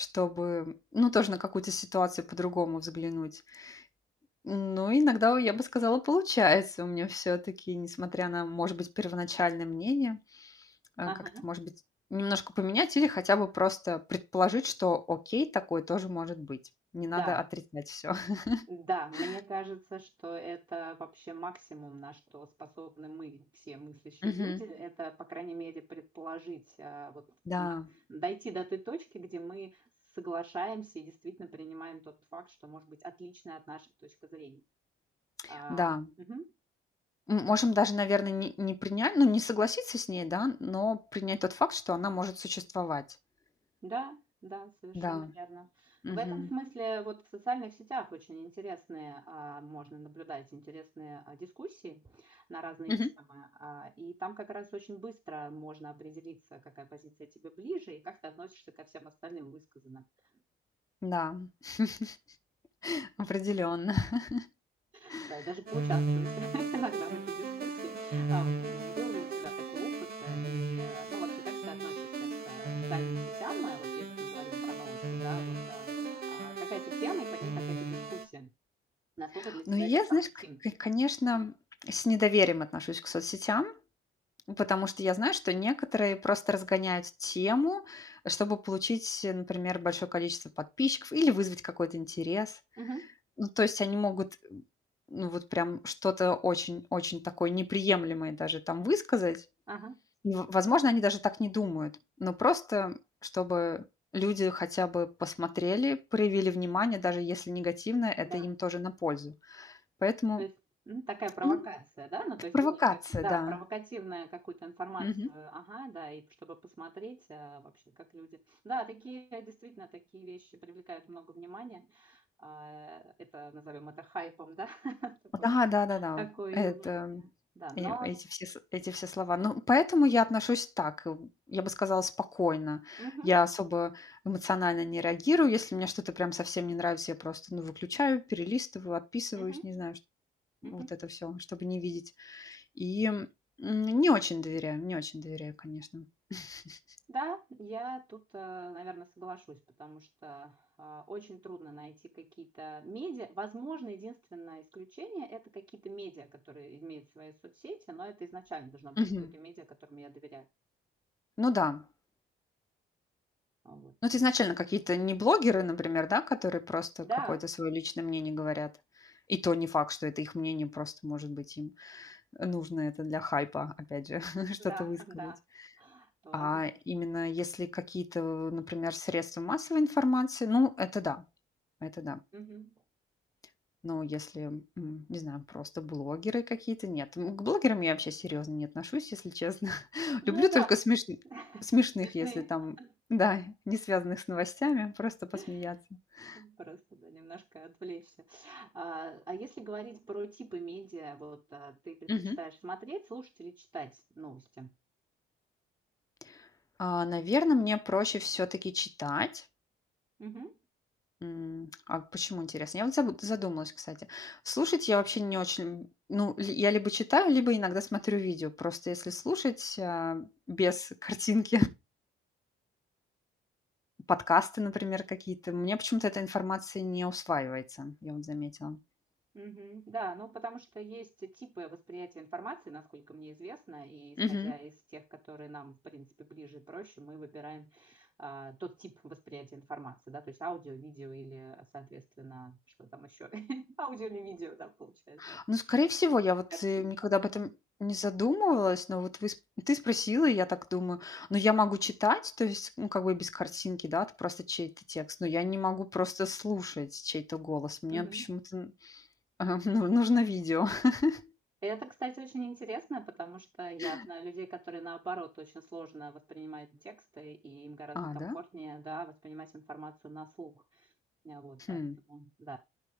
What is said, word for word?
Чтобы, ну, тоже на какую-то ситуацию по-другому взглянуть. Ну, иногда, я бы сказала, получается у меня всё-таки, несмотря на, может быть, первоначальное мнение, а, как-то, Ага. может быть, немножко поменять или хотя бы просто предположить, что окей, такое тоже может быть. Не надо Да. отрицать всё. Да, мне кажется, что это вообще максимум, на что способны мы, все мыслящие люди. Мгм. Это, по крайней мере, предположить, а, вот, м, Да. дойти до той точки, где мы соглашаемся и действительно принимаем тот факт, что может быть отличная от нашей точка зрения. А, Да. мгм. М можем даже, наверно, не не принять, ну, не согласиться с ней, да, но принять тот факт, что она может существовать. Да, да, совершенно Да. верно. В этом Мгм. смысле вот в социальных сетях очень интересные, а, можно наблюдать интересные, а, дискуссии на разные Мгм. темы. А, и там как раз очень быстро можно определиться, какая позиция тебе ближе и как ты относишься ко всем остальным высказанным. Да, определённо. Да, и даже поучаствовать иногда в этой дискуссии. Ам, был ли у тебя такой опыт? И, ну, вообще, как ты относишься к социальным сетям? А, вот если мы говорим про новости, да, вот, а, какая-то тема и по ней какая-то дискуссия. Насколько для Ну, тебя это я, знаешь, к допустимо? к конечно, с недоверием отношусь к соцсетям, потому что я знаю, что некоторые просто разгоняют тему, чтобы получить, например, большое количество подписчиков или вызвать какой-то интерес. Мгм. Ну, то есть они могут, ну, вот прям что-то очень очень такое неприемлемое даже там высказать. Ага. И, в возможно, они даже так не думают, но просто чтобы люди хотя бы посмотрели, проявили внимание, даже если негативно, это Да. им тоже на пользу. То Поэтому, есть, м, такая ну, провокация, да? Ну, то есть больше, провокация, да, да. провокативная какую-то Мгм. информацию, ага, да, и чтобы посмотреть, а, вообще, как люди Да, такие, действительно, такие вещи привлекают много внимания. А, это, назовем это хайпом, да? Такой Да, да-да-да. такой, Это, да, э но эти все с эти все слова. Ну, поэтому я отношусь так, э, я бы сказала, спокойно. Мгм. Я особо эмоционально не реагирую. Если мне что-то прям совсем не нравится, я просто, ну, выключаю, перелистываю, отписываюсь, Мгм. не знаю, чт вот Мгм. это всё, чтобы не видеть. И, м, не очень доверяю, не очень доверяю, конечно. Да, я тут, а, наверно, соглашусь, потому что, а, очень трудно найти какие-то медиа. Возможно, единственное исключение- это какие-то медиа, которые имеют свои соцсети, но это изначально должно быть Мгм. какое-то медиа, которому я доверяю. Ну да. А, вот. Ну, это изначально какие-то не блогеры, например, да, которые просто Да. какое-то своё личное мнение говорят. И то не факт, что это их мнение, просто, может быть, им нужно это для хайпа, опять же, что-то Да, высказать. да. А Ладно. именно если какие-то, например, средства массовой информации, ну, это да, это да. Мгм. Но если, м, не знаю, просто блогеры какие-то- нет. М, к блогерам я вообще серьёзно не отношусь, если честно. Ну Люблю только да. смеш смешных, если Смешные. там, да, не связанных с новостями, просто посмеяться. Просто, да, немножко отвлечься. А, а если говорить про типы медиа, вот, а, ты Мгм. предпочитаешь смотреть, слушать или читать новости? А, наверно, мне проще всё-таки читать. Мгм. М, а почему, интересно? Я вот заб задумалась, кстати. Слушать я вообще не очень, ну, ли я либо читаю, либо иногда смотрю видео. Просто если слушать, а, без картинки подкасты, например, какие-то, мне почему-то эта информация не усваивается, я вот заметила. Мгм. Да, ну, потому что есть типы восприятия информации, насколько мне известно, и исходя Мгм. из тех, которые нам, в принципе, ближе и проще, мы выбираем, а, тот тип восприятия информации, да, то есть аудио, видео или, соответственно, что там ещё? Аудио или видео, да, получается. Ну, скорее всего, я вот, э, Картинка. никогда об этом не задумывалась, но вот вы с ты спросила, и я так думаю. Ну, я могу читать, то есть, ну, как бы без картинки, да, это просто чей-то текст, но я не могу просто слушать чей-то голос. Мне Мгм. почему-то, н ага, ну нужно видео. Это, кстати, очень интересно, потому что я знаю людей, которые, наоборот, очень сложно воспринимают тексты, и им гораздо А, да? комфортнее, да, воспринимать информацию на слух. Ня вот, Хм. поэтому, да.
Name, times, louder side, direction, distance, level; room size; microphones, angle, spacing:
voice 1, 0.0-3.9 4.4-10.7 11.0-11.1 11.4-11.7 12.1-16.6 16.9-17.4 17.7-18.7 19.2-19.3 24.2-24.6 27.5-27.9 35.4-36.1 37.3-43.0 44.9-45.3 46.0-46.5 52.9-53.1 61.0-62.2 62.8-64.5 65.1-65.5 79.3-80.3 80.6-81.5 81.8-83.8 84.5-92.6 93.4-94.6 95.1-99.5 100.2-103.8 104.1-110.4 111.4-111.6 112.5-113.6 115.0-115.3 125.4-126.2 126.6-127.2 127.8-128.1 128.4-140.0 140.7-143.3 143.6-146.0 146.3-146.8 159.0-159.3 161.4-161.8 164.0-168.7 169.0-175.3 176.3-181.2 181.8-182.2 183.8-191.0 191.6-192.7 193.1-195.8 196.1-196.4 202.1-202.4 206.2-206.5 206.8-209.5 211.2-221.7 224.1-228.8 234.2-234.5 245.2-247.5 247.8-249.4 249.7-259.1 259.4-261.2 263.8-264.1 267.9-268.4 271.7-272.0, left 4 dB, 15° left, 0.7 m, -30 dB
voice 2, 11.1-11.5 17.1-17.4 18.7-27.2 27.6-27.7 28.1-34.6 35.5-35.9 36.3-36.4 43.8-53.0 53.3-57.1 57.4-60.0 63.2-63.3 64.9-78.5 79.2-80.6 92.8-93.1 99.7-100.0 108.3-108.5 110.4-110.5 110.9-112.8 113.1-125.5 125.9-127.3 127.6-128.1 133.0-133.4 139.3-139.6 140.6-140.9 147.1-159.0 159.3-159.5 159.9-160.5 163.6-164.2 167.0-167.4 174.7-175.4 175.8-176.8 182.3-182.7 190.2-190.8 191.3-191.7 192.0-192.9 195.3-195.7 196.3-202.1 202.4-204.7 210.2-210.5 229.3-245.2 245.6-245.7 246.5-246.9 247.2-247.4 257.9-258.3 261.6-270.9 271.2-271.8 272.1-272.6, right 3 dB, 20° right, 0.8 m, -42 dB
sound 1, 65.7-78.2, right 4 dB, 50° right, 1.4 m, -36 dB
10.5 x 4.4 x 3.3 m
cardioid pair, 90°, 20 cm